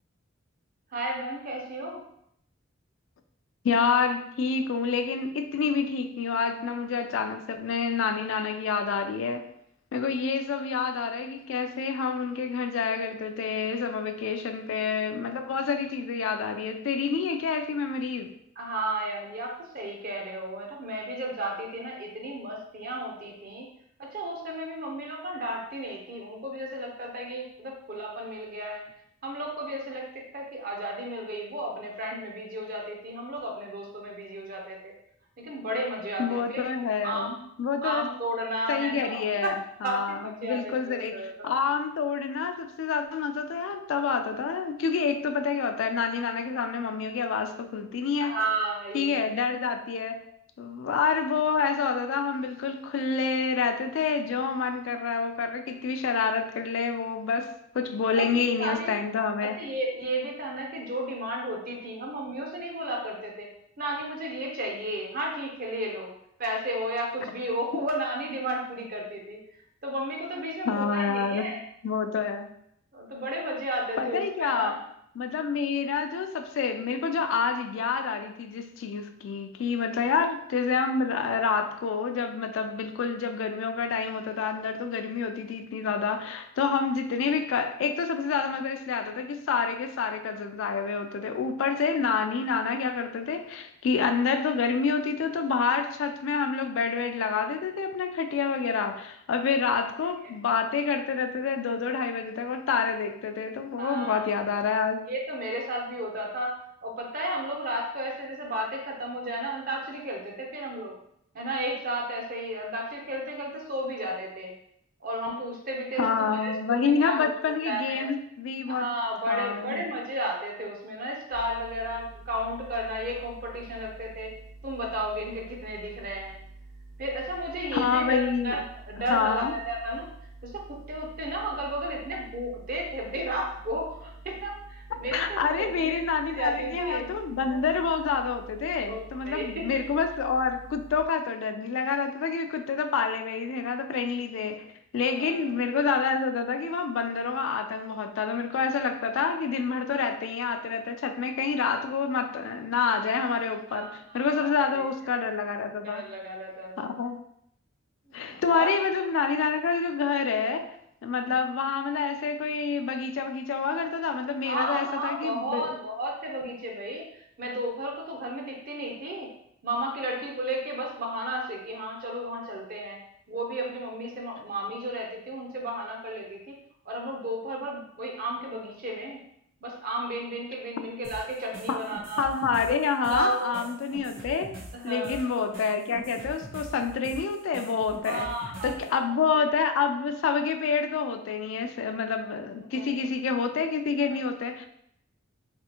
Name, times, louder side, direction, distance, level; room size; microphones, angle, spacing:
voice 1, 0.9-2.0 18.6-23.7 24.0-28.8 29.2-34.9 35.4-36.7 37.0-37.4 37.8-39.5 39.8-41.5 48.2-49.2 58.2-58.3 58.6-59.0 59.5-63.5 63.8-66.1 66.4-69.4 69.8-71.6 72.9-74.7 79.9-80.1 99.5-99.6 100.2-100.3 103.8-104.2 105.1-110.9 111.3-114.5 115.0-117.3 117.7-118.1 118.7-124.3 124.6-126.4 127.0-128.6 128.9-130.1 130.4-136.0 136.3-137.1 137.5-137.6 138.9-139.8 145.1-145.5 153.7-154.5 154.7-154.8 155.8-156.9 158.1-158.7 164.4-167.0 167.4-169.3 169.6-173.0 173.3-176.6 176.9-179.2 179.6-182.2 183.1-183.6 184.7-185.2 188.0-188.9 189.3-189.4 192.7-193.0 194.0-194.2, right 1 dB, 45° right, 0.6 m, -33 dB
voice 2, 3.6-9.4 9.9-18.3 36.2-38.1 38.7-48.4 48.9-50.2 50.6-59.6 70.6-71.5 71.8-72.5 74.0-74.8 75.2-105.1 116.0-118.9 119.3-119.8 127.7-128.6 129.1-129.5 135.1-156.1 156.8-157.2 158.1-160.7 161.0-165.7 181.7-181.8 182.2-184.5 184.8-188.3 188.6-194.6, left 5 dB, 75° left, 0.3 m, -28 dB
sound 1, 121.3-141.0, right 3 dB, ahead, 0.5 m, -47 dB
sound 2, 181.0-188.9, right 1 dB, 70° right, 1.0 m, -43 dB
3.5 x 2.4 x 2.8 m
head